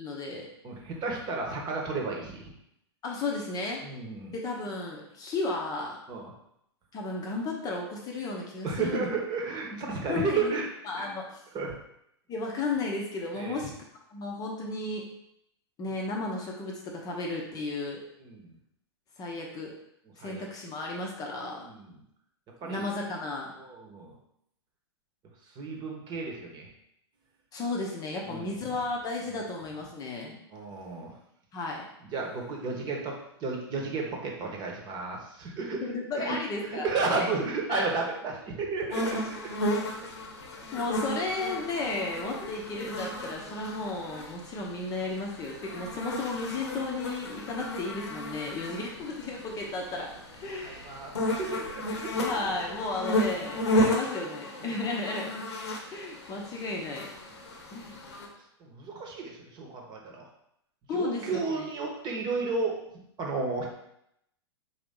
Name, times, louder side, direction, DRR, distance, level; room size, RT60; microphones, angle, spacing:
voice 1, 0.0-0.5 3.0-3.8 4.3-6.0 6.9-9.1 9.8-10.5 10.8-11.4 12.3-13.7 14.1-15.1 15.8-18.0 19.2-19.7 20.2-21.7 22.6-23.5 27.5-30.4 31.5-31.8 35.8-37.2 37.7-37.8 40.7-50.1 50.4-51.0 52.2-55.5 55.9-57.1 57.7-58.0 60.9-61.7, left 3 dB, 25° left, -1 dB, 0.8 m, -34 dB
voice 2, 0.6-2.5 3.8-4.3 6.1-6.3 8.6-10.7 10.9-11.1 11.5-11.7 13.3-13.6 15.9-16.0 18.2-18.5 20.2-20.4 21.6-22.0 22.6-22.9 23.6-24.1 25.5-26.7 28.2-28.5 29.3-29.4 30.5-31.1 32.1-35.9 36.1-36.4 36.7-39.4 42.3-42.5 50.6-52.3 54.6-54.8 58.6-60.3 60.9-62.8 63.2-63.7, right 4 dB, 30° right, 0 dB, 1.1 m, -33 dB
sound 1, 38.9-58.3, left 1 dB, 80° left, 1.0 m, -34 dB
4.2 x 2.9 x 3.7 m, 0.76 s
hypercardioid pair, 115°, 14 cm